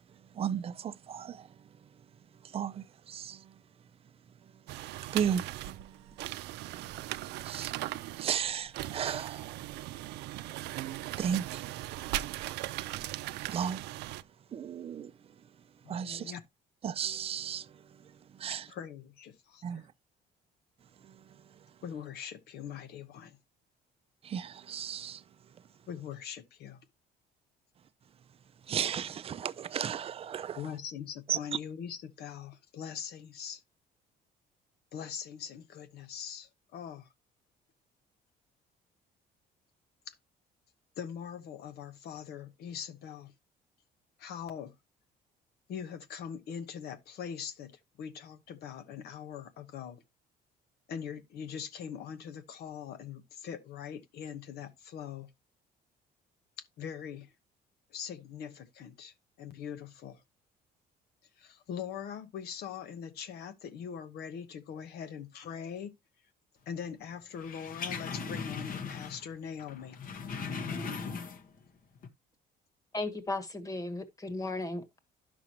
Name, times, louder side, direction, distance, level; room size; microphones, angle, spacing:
voice 1, 0.4-1.4 2.5-3.4 5.1-5.9 7.4-7.7 8.2-9.5 11.2-11.6 13.5-13.8 14.5-15.1 15.9-16.3 16.8-17.6 18.4-18.6 19.6-19.8 24.2-25.2 28.7-30.6 31.3-31.4, right 8 dB, 35° right, 0.5 m, -34 dB
sound 1, 4.7-14.2, right 15 dB, 80° right, 0.5 m, -39 dB
voice 2, 15.8-16.4 18.7-19.9 21.8-23.4 25.9-26.9 30.6-33.6 34.9-37.1 40.1-40.2 41.0-43.3 44.2-44.7 45.7-47.7 48.0-50.0 50.9-55.3 56.8-57.3 57.9-60.2 61.4-66.0 66.7-70.0, left 8 dB, 70° left, 1.0 m, -42 dB
sound 2, 67.4-69.3 69.6-71.6 72.0-72.1, left 5 dB, 55° left, 1.4 m, -38 dB
voice 3, 72.9-75.0, left 2 dB, 20° left, 1.5 m, -35 dB
11.0 x 6.0 x 2.9 m
cardioid pair, 110°, 17 cm